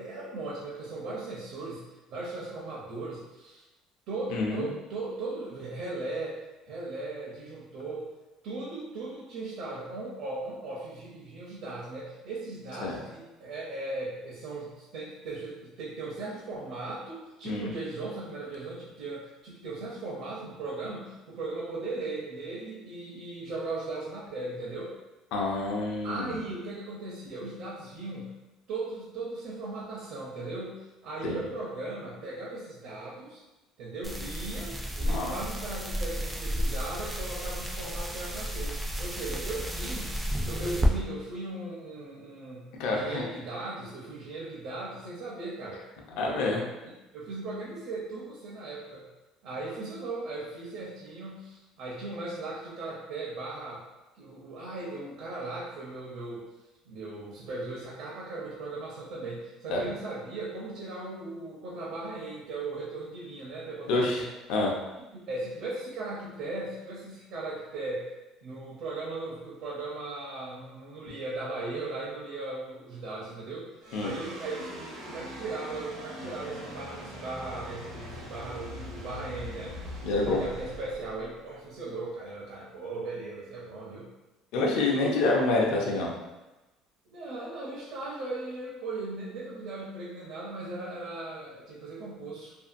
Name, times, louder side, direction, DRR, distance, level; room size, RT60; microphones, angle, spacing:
voice 1, 0.0-1.8 2.1-3.7 4.1-8.1 8.4-24.9 26.0-28.3 28.7-33.4 33.8-45.8 46.2-49.1 49.4-53.8 54.2-56.4 56.9-64.3 65.1-68.1 68.4-84.1 87.1-92.5, right 2 dB, 65° right, -6 dB, 0.6 m, -38 dB
voice 2, 4.3-4.7 12.8-13.0 17.5-17.7 25.3-26.4 31.2-31.4 35.1-35.3 42.8-43.2 46.1-46.6 59.7-59.8 63.9-64.2 64.5-64.7 73.9-74.1 80.0-80.5 84.5-86.1, left 2 dB, 75° left, -1 dB, 0.5 m, -27 dB
sound 1, 34.0-40.9, equal, 10° right, 0.3 m, -31 dB
sound 2, 73.8-82.3, left 1 dB, 80° right, 1.0 m, -42 dB
2.7 x 2.5 x 2.5 m, 1.1 s
cardioid pair, 160°, 0 cm